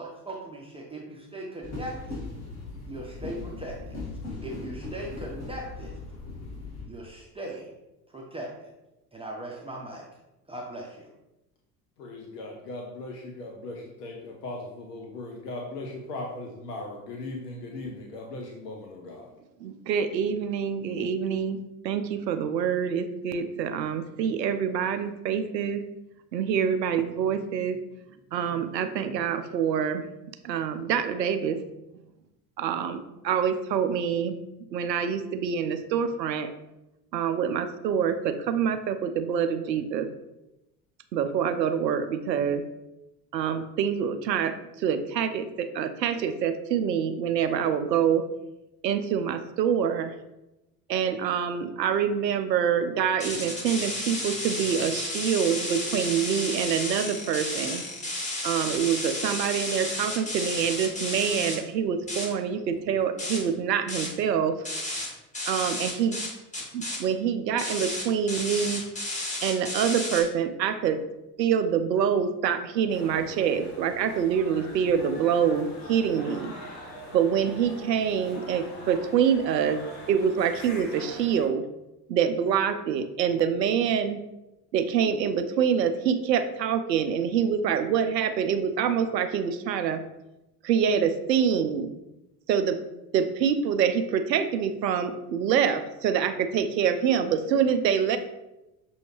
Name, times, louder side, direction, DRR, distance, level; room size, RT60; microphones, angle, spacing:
voice 1, 0.0-2.2 2.9-4.0 4.4-5.9 6.9-7.7 8.1-8.7 9.1-10.1 10.5-11.1, right 1 dB, 10° right, -2 dB, 0.6 m, -39 dB
sound 1, 1.6-6.8, left 3 dB, 35° left, 1.7 m, -38 dB
voice 2, 12.0-19.3, left 2 dB, 75° left, 0 dB, 0.7 m, -38 dB
voice 3, 19.6-25.8 26.3-27.8 28.3-30.0 30.4-31.6 32.6-34.4 34.7-36.5 37.1-40.1 41.1-42.6 43.3-48.2 48.8-50.1 50.9-57.8 58.4-64.6 64.9-65.0 65.5-66.2 66.7-68.8 69.4-71.0 71.4-76.5 77.1-79.8 80.1-81.6 82.1-84.2 84.7-90.0 90.6-91.9 92.5-92.8 93.1-98.2, right 7 dB, 80° right, 9 dB, 0.5 m, -26 dB
sound 2, 53.2-61.6 62.0-62.3 62.7-62.9 63.2-63.4 63.9-64.1 64.7-65.1 65.3-66.3 66.5-67.0 67.6-70.2, left 1 dB, 15° left, 1.6 m, -32 dB
sound 3, 72.9-81.5, left 1 dB, 55° left, 1.4 m, -43 dB
6.2 x 2.8 x 3.1 m, 0.95 s
figure-of-eight pair, 65°, 49 cm